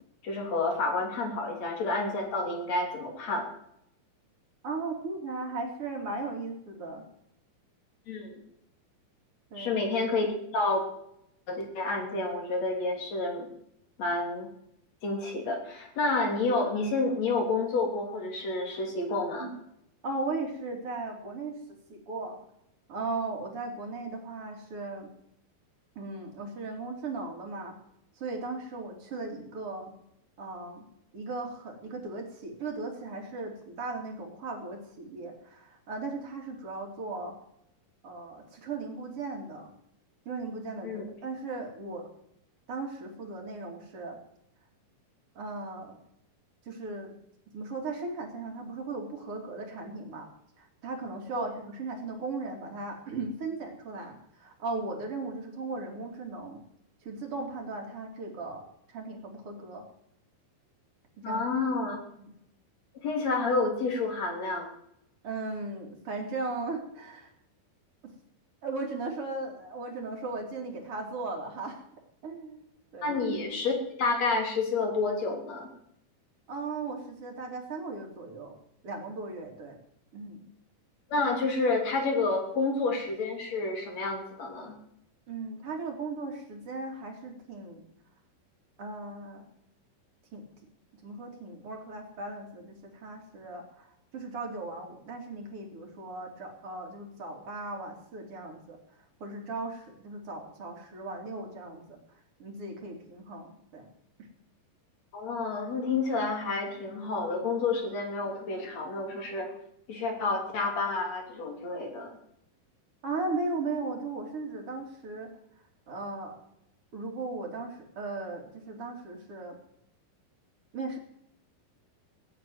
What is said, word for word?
就是和法官探讨一下这个案件到底应该怎么判。哦，听起来还是蛮有意思的。嗯，是每对，天可以听到的这些案件，我觉得也是蛮惊奇的。那你有你现你有工作过或者是实习过吗？哦，我也是在国内实习过。嗯，我在国内的话是，嗯，我是人工智能的嘛，所以当时我去了一个，呃，一个很一个德企，这个德企还是挺大的那种跨国企业，呃，但是它是主要做，呃，汽车零部件的，汽车零部件的这个，嗯但是我当时负责内容是。呃，就是怎么说，在生产线上，它不是会有不合格的产品嘛？它可能需要这个生产线的工人把它分拣出来。呃，我的任务就是通过人工智能去自动判断它这个产品合不合格，是这样子。啊，听起来很有技术含量。嗯，反正呃我只能说，我只能说我尽力给他做了哈。那对，你实习大概实习了多久呢？嗯，我实习了大概三个月左右，两个多月，对，嗯。那就是他这个工作时间是什么样子的呢？嗯，他这个工作时间还是挺，呃，挺挺怎么说，挺 work-life balance 的，就是他是就是朝九晚五，但是你可以比如说早呃就是早八晚四这样子，或者是朝十就是早早十晚六这样子，你自己可以平衡。对，哦，那听起来还挺好的，工作时间没有特别长，没有说是必须要加班啊这种之类的。啊，没有没有，就我甚至当时，呃，如果我当时呃就是当时是面试。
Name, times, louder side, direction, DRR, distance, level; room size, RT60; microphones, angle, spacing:
voice 1, 0.2-3.5 8.1-8.4 9.6-10.8 11.5-13.5 14.0-14.5 15.0-19.5 40.8-41.1 51.4-51.5 61.2-62.0 63.0-64.7 73.0-73.7 74.0-75.7 81.1-84.7 105.1-109.5 109.9-112.1, left 3 dB, 45° left, 3 dB, 4.1 m, -29 dB
voice 2, 4.6-7.0 9.5-9.8 19.4-19.5 20.0-21.6 21.9-22.4 22.9-25.1 26.0-27.7 28.2-29.9 30.4-30.8 31.1-37.3 38.0-39.7 40.3-42.1 42.7-44.2 45.4-46.0 46.7-47.1 47.5-50.3 50.6-56.6 57.0-59.8 61.2-61.4 62.2-62.3 65.2-67.3 68.0-68.1 68.6-71.8 72.2-72.6 72.9-73.2 76.5-78.5 78.8-79.8 80.1-80.5 85.3-87.8 88.8-89.4 90.3-90.4 91.0-93.9 94.1-98.8 99.2-102.0 102.4-103.9 113.0-115.3 115.9-116.4 116.9-119.6 120.7-121.0, right 3 dB, 40° right, 2 dB, 3.6 m, -37 dB
17.5 x 8.6 x 9.4 m, 0.77 s
omnidirectional pair, 4.4 m